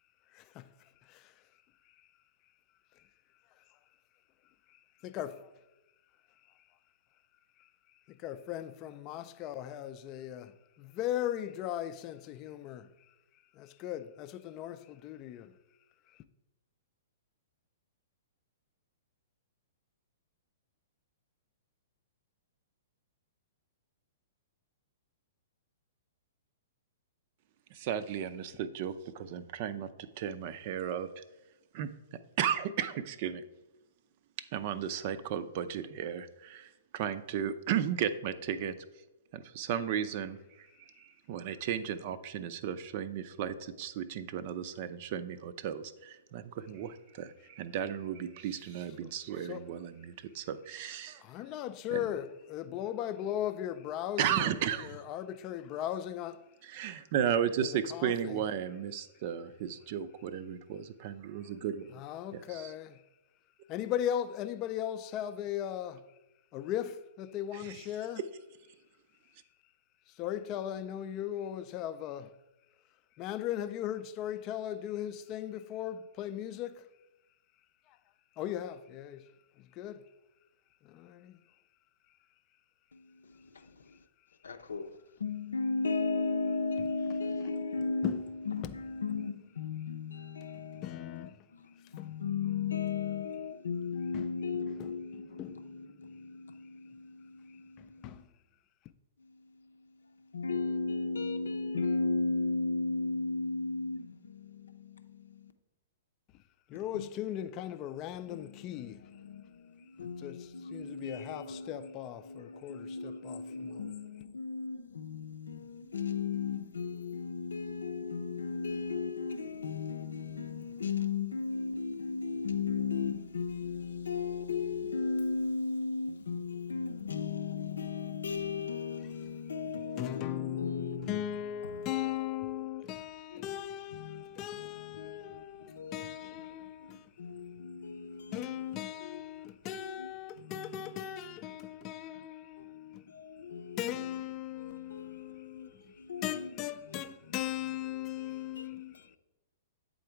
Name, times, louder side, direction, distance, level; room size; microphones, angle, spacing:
voice 1, 0.3-0.7 1.0-1.3 4.7-5.4 8.1-12.9 13.5-15.6 49.0-49.1 49.5-49.6 51.2-54.5 54.8-56.5 57.9-58.4 61.9-63.0 63.7-66.1 66.5-68.2 70.2-72.3 73.2-76.9 78.4-79.3 79.6-80.1 80.8-81.4 88.0-88.3 88.6-88.7 90.7-91.5 92.0-92.1 94.1-94.3 94.5-94.9 95.3-96.1 97.8-98.3 106.7-109.0 110.0-113.8 130.0-137.1 138.3-143.1 143.8-146.0 146.2-149.2, left 11 dB, 35° left, 0.4 m, -38 dB
voice 2, 27.7-31.2 31.7-33.4 34.5-38.8 39.3-51.2 51.9-52.0 54.2-55.1 56.6-61.9 62.3-62.7 67.5-67.8 68.2-68.3, right 9 dB, 45° right, 0.5 m, -35 dB
voice 3, 82.9-84.0 84.4-98.2 99.2-105.5 106.9-107.1 108.3-131.9 133.3-134.2 134.6-136.3 136.8-139.2 139.7-140.1 140.4-141.4 142.1-142.3 142.6-147.4 147.7-149.2, left 4 dB, 75° left, 0.6 m, -36 dB
8.4 x 3.9 x 4.5 m
figure-of-eight pair, 115°, 0 cm